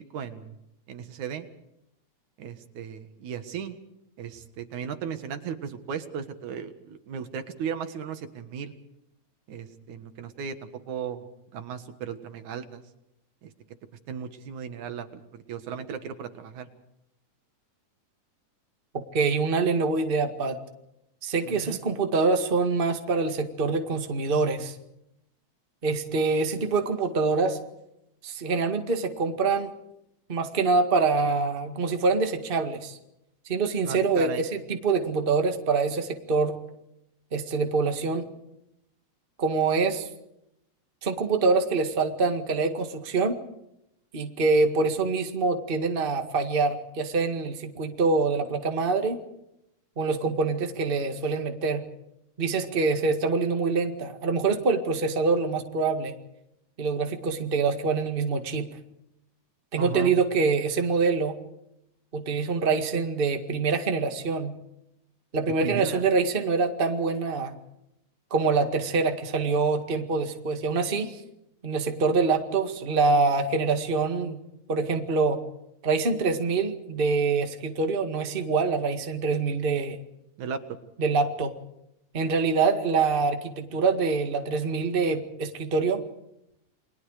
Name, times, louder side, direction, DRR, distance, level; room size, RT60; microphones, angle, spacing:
voice 1, 0.1-0.6 0.9-1.5 2.4-3.8 4.2-8.7 9.5-10.6 10.9-11.3 11.5-12.8 13.4-13.5 14.1-16.7 21.4-21.8 33.9-34.5 59.8-60.2 65.6-66.1 80.4-80.6, right 7 dB, 75° right, 9 dB, 3.0 m, -36 dB
voice 2, 18.9-20.6 21.2-24.8 25.8-27.6 28.2-29.7 30.3-33.0 33.5-36.6 37.3-38.3 39.4-40.1 41.0-43.4 44.1-49.2 50.0-51.8 52.4-56.2 56.8-58.7 59.7-61.4 62.1-64.6 65.3-67.5 68.3-71.1 71.6-74.4 74.7-75.4 75.8-80.0 81.0-81.5 82.1-86.0, right 4 dB, 20° right, 5 dB, 1.6 m, -25 dB
29.5 x 22.0 x 5.0 m, 0.83 s
omnidirectional pair, 3.5 m